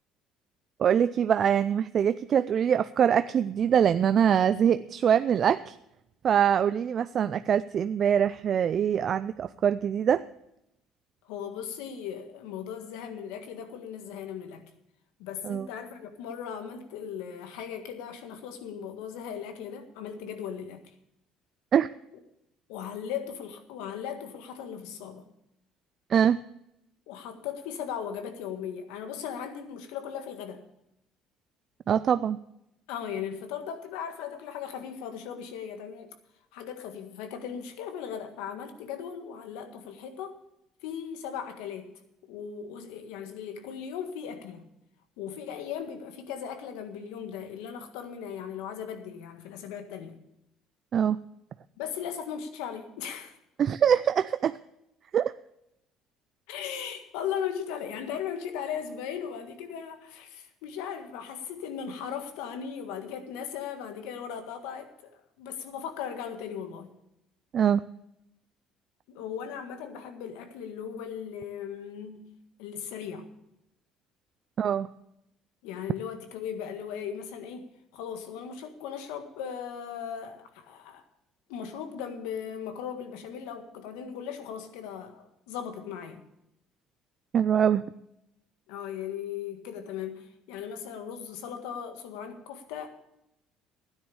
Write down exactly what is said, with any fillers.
باقول لِك إيه بقى، يعني محتاجاكِ كده تقولي لي أفكار أكل جديدة، لإن أنا زهقت شوية من الأكل، فقولي لي مثلًا أكلتِ إيه امبارح، إيه عندِك أفكار جديدة؟ هو بصي، موضوع الزهق من الاكل ده كل الناس زهقانه من الاكل. بس انت آه. عارفه، انا في مره عملت ال- حاجه كده عشان اخلص من موضوع زهق الاكل ده، عملت جدول للاكل وعلقته في الح... وعلقته في الحيطه اللي في الصاله، آه. وحطيت فيه سبع وجبات يوميه. انا بص، انا عندي المشكله كلها في الغداء. آه طبعًا. اه يعني الفطار ده بتبقى عارفه تاكلي حاجه خفيفه، تشربي شاي، تعملي حاجات خفيفه. فكانت المشكله في الغداء، فعملت جدول وعلقته في الحيطه فيه سبع اكلات و... و- يعني كل يوم فيه اكله، وفي ايام بيبقى فيه كذا اكله جنب اليوم ده اللي انا اختار منها، يعني لو عايزه ابدل يعني في الاسابيع التانيه. آه. بس للاسف ما مشيتش عليه. والله ما مشيت عليه، يعني تقريبا مشيت عليه اسبوعين وبعد كده مش عارفه، حسيت ان انحرفت عني، وبعد كده اتنسى، بعد كده الورقه اتقطعت. بس بفكر ارجع له تاني والله. آه. هو انا عامه بحب الاكل اللي هو ال- اللي السريع، آه. يعني اللي هو تيك أواي بقى، اللي هو ايه مثلا، ايه خلاص، هو انا مش ممكن اشرب آه، مشروب جنب مكرونه بالبشاميل او قطعتين جلاش وخلاص كده ظبطت معايا. حلو أوي. اه يعني كده تمام. يعني مثلا رز، سلطه، صباعين كفته،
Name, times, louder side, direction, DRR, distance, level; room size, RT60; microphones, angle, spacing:
voice 1, 0.8-5.8 6.2-10.2 15.4-15.7 21.7-21.9 26.1-26.4 31.9-32.4 50.9-51.2 53.6-54.6 55.1-55.3 67.5-67.8 74.6-74.9 87.3-87.8, right 8 dB, 50° right, 13 dB, 0.4 m, -23 dB
voice 2, 11.2-14.6 15.2-20.8 22.7-25.2 27.1-30.6 32.9-36.1 36.5-40.4 40.8-41.9 42.3-44.6 45.2-50.2 51.8-53.4 56.5-65.1 65.4-66.9 69.1-72.3 72.6-73.3 75.6-81.0 81.5-86.2 88.7-93.0, left 8 dB, 90° left, 7 dB, 1.6 m, -38 dB
12.5 x 9.9 x 6.9 m, 0.83 s
cardioid pair, 100°, 0 cm